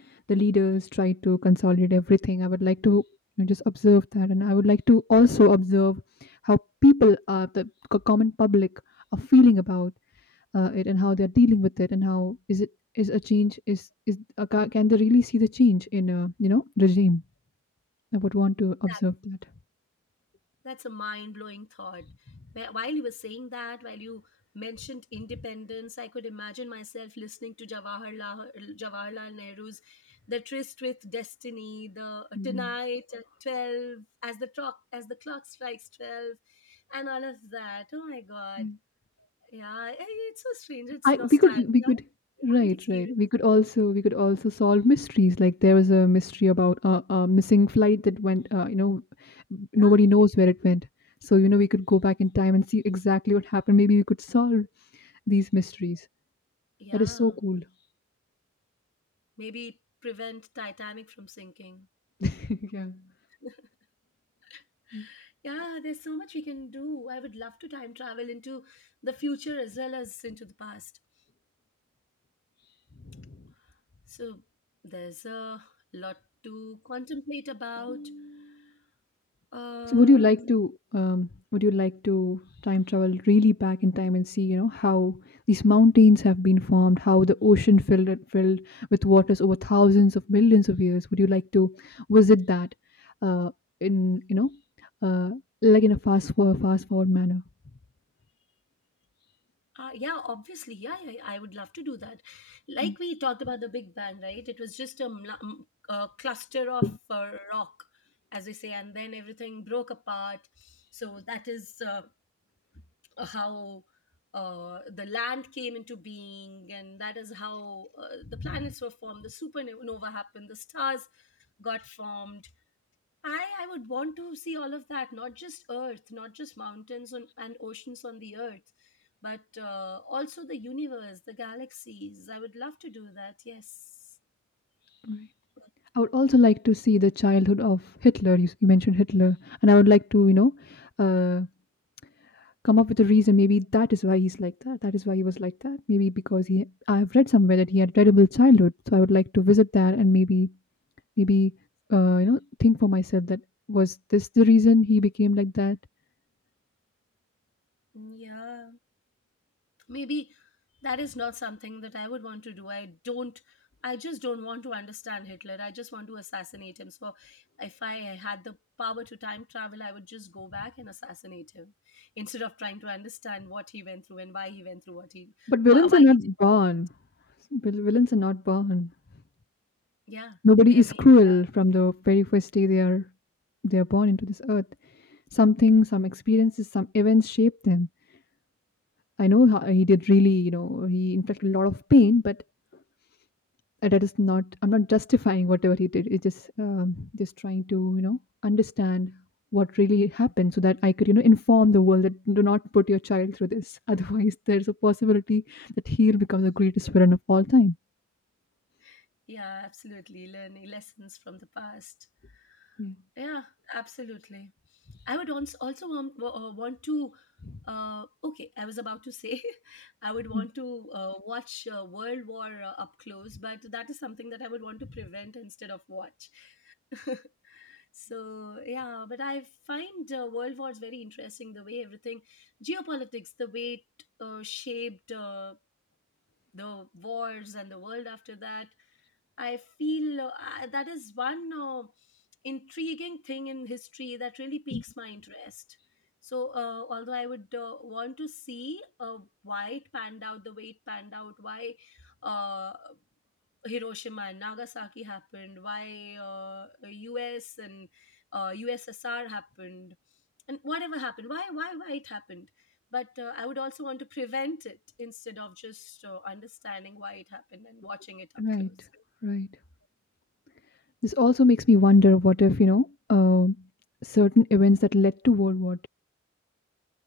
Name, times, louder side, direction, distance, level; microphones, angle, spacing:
voice 1, 0.3-3.0 3.4-8.7 9.1-9.9 10.5-12.7 12.9-17.2 18.1-19.4 32.4-32.7 38.6-38.7 41.0-42.0 42.4-50.8 51.2-54.7 55.3-56.0 56.9-57.6 62.2-63.0 64.9-65.0 79.9-85.2 85.5-92.7 93.2-93.5 93.8-94.5 95.0-97.4 102.8-102.9 106.8-106.9 135.1-135.3 135.9-141.5 142.6-150.5 151.2-151.5 151.9-153.4 153.7-155.8 175.5-176.9 177.5-178.9 180.4-183.0 183.6-184.6 185.3-187.9 189.2-192.4 193.8-199.1 199.5-207.7 212.8-212.9 220.3-220.4 244.7-244.8 268.4-268.7 269.2-269.5 271.0-273.5 274.0-275.9, left 3 dB, 55° left, 0.7 m, -21 dB
voice 2, 20.6-22.1 22.5-24.3 24.5-38.7 39.5-42.0 42.5-43.2 49.8-50.0 56.8-57.4 59.4-59.8 60.0-61.9 63.4-63.6 64.4-64.6 64.9-70.9 74.2-74.4 74.8-78.8 79.5-80.5 99.7-107.8 108.3-112.1 113.2-113.8 114.3-121.1 121.6-122.4 123.2-128.6 129.2-133.7 135.6-135.7 157.9-158.8 159.9-160.4 160.8-163.4 163.8-176.2 180.1-180.4 180.7-181.4 206.3-206.4 208.8-209.0 209.3-211.9 212.4-212.7 213.2-214.5 215.1-217.2 217.6-227.8 228.1-233.8 234.2-235.6 236.5-238.7 239.4-241.9 242.4-245.6 246.2-253.0 253.6-260.0 260.5-262.5 262.9-268.3 268.6-269.0, left 3 dB, 80° left, 2.5 m, -37 dB
head